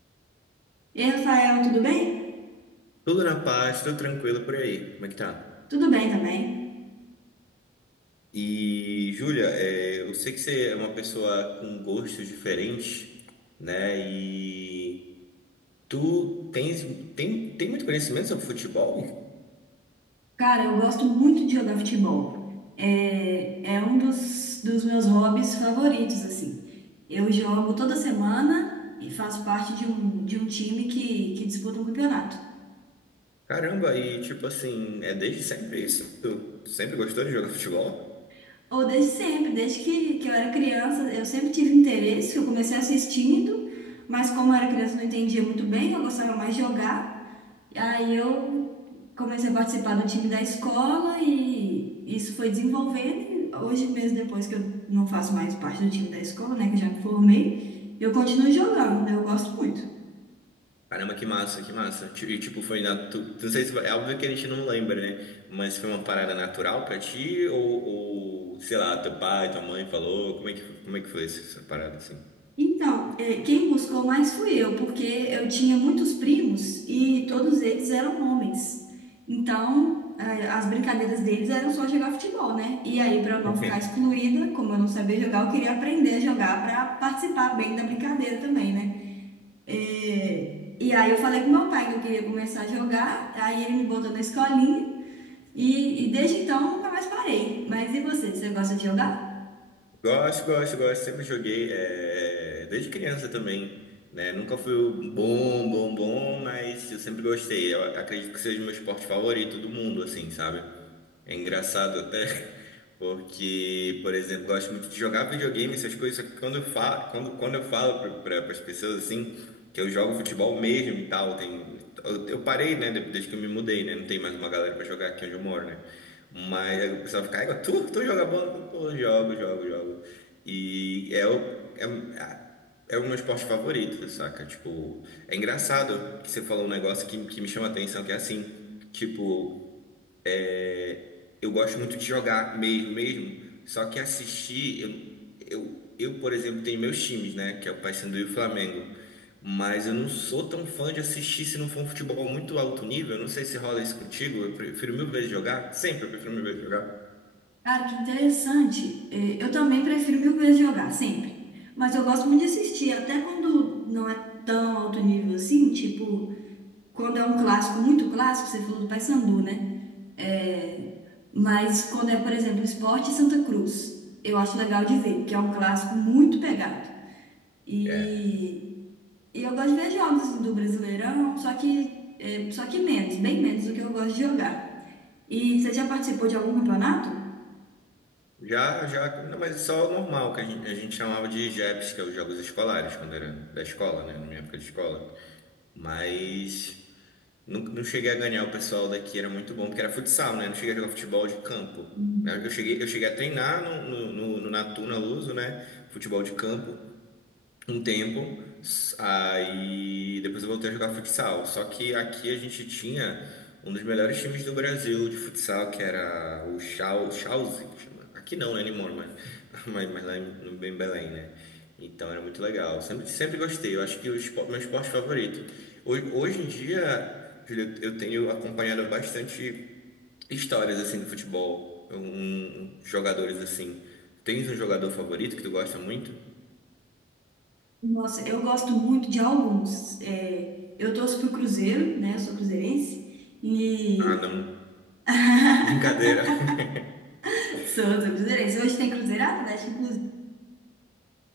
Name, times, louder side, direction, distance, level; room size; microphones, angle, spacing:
voice 1, 0.9-2.2 5.7-6.7 20.4-22.4 22.8-26.6 27.1-28.7 29.0-32.4 38.7-47.1 47.7-48.8 49.2-57.7 58.0-59.9 72.6-78.7 79.3-89.0 89.7-94.9 95.5-99.3 157.6-161.3 161.8-166.3 166.9-169.7 170.2-170.9 171.3-173.9 174.2-176.9 177.7-178.6 179.3-184.7 185.3-187.2 201.9-202.4 237.8-240.5 240.8-243.0 243.4-244.2 245.1-246.6 247.2-250.0, right 2 dB, 75° right, 1.2 m, -24 dB
voice 2, 3.1-5.4 8.3-13.1 13.6-15.0 15.9-19.1 33.5-38.0 60.9-72.2 83.5-83.7 100.0-103.7 104.1-110.7 111.3-132.4 132.9-138.5 138.9-139.5 140.2-141.0 141.4-143.4 143.7-145.0 145.5-145.7 146.0-156.9 177.8-178.1 188.4-195.4 195.8-196.7 197.5-201.9 202.2-206.8 207.7-208.4 208.6-227.1 227.5-229.6 230.3-231.6 231.9-234.0 234.3-236.2 244.0-244.5 245.6-246.9 247.5-247.8, left 3 dB, 60° left, 0.9 m, -29 dB
18.5 x 11.5 x 2.9 m
head